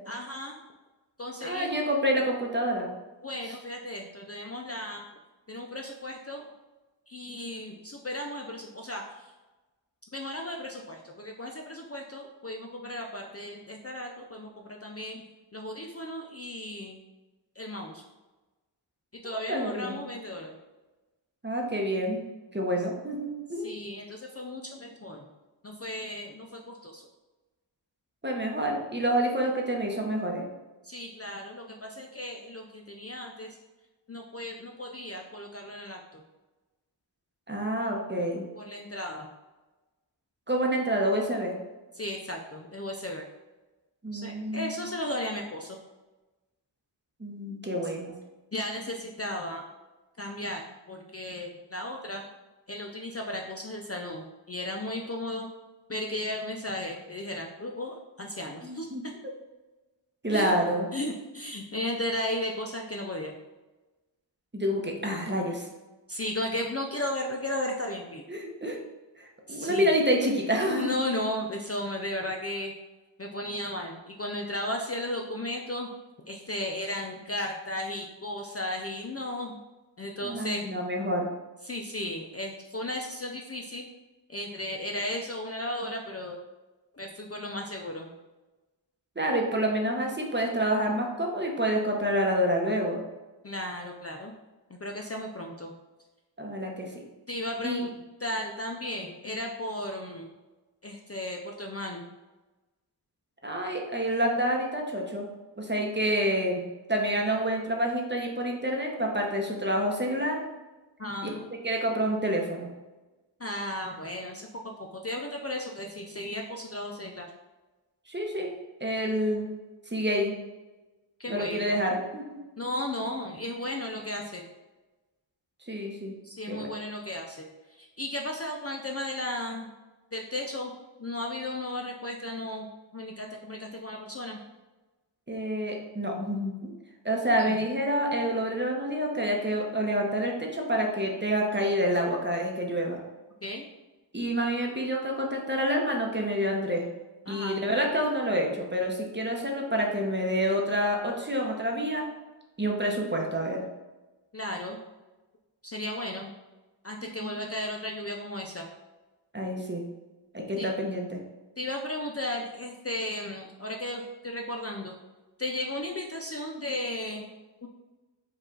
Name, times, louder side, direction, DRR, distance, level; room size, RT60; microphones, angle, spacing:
voice 1, 0.1-0.6 1.2-1.8 3.2-5.0 5.5-6.5 7.1-9.3 10.1-15.2 15.5-17.0 17.6-18.0 19.1-20.6 23.6-25.2 25.6-27.0 30.8-33.6 34.1-36.2 38.5-39.3 41.9-43.3 44.1-45.8 48.5-49.6 50.2-50.6 50.9-52.2 52.7-55.5 55.9-58.9 60.3-60.5 60.9-63.3 66.1-68.2 69.5-69.9 70.7-72.7 73.2-75.9 76.3-79.6 80.0-80.6 81.6-83.9 84.3-86.4 86.9-88.1 93.4-94.3 94.7-95.7 97.3-97.9 98.2-100.3 100.8-102.0 111.0-111.4 113.4-117.3 121.2-121.8 122.6-124.4 126.2-129.7 130.1-130.7 131.0-134.4 137.4-137.6 143.4-143.7 147.3-147.6 154.3-154.8 155.6-156.3 156.8-158.7 160.6-160.7 161.6-164.9 165.4-167.3 167.6-167.7, left 1 dB, 35° left, 1 dB, 0.4 m, -35 dB
voice 2, 1.4-2.9 19.2-20.0 21.4-22.2 22.5-23.7 28.2-30.5 37.5-38.5 40.5-41.6 44.0-44.8 47.2-48.2 58.7-59.0 60.2-60.9 64.5-65.7 68.3-68.8 69.5-70.9 80.2-81.3 89.2-93.0 96.4-96.9 97.6-97.8 103.4-105.3 105.6-110.4 111.6-112.7 118.1-118.5 118.8-119.5 119.9-120.3 121.3-122.4 125.7-126.1 126.5-126.7 135.3-136.7 137.0-143.0 144.1-146.9 147.3-152.1 152.6-153.7 157.2-157.4 159.3-159.9 160.3-161.2, equal, 25° right, 1 dB, 0.8 m, -28 dB
5.3 x 2.4 x 3.8 m, 1.1 s
wide cardioid pair, 50°, 47 cm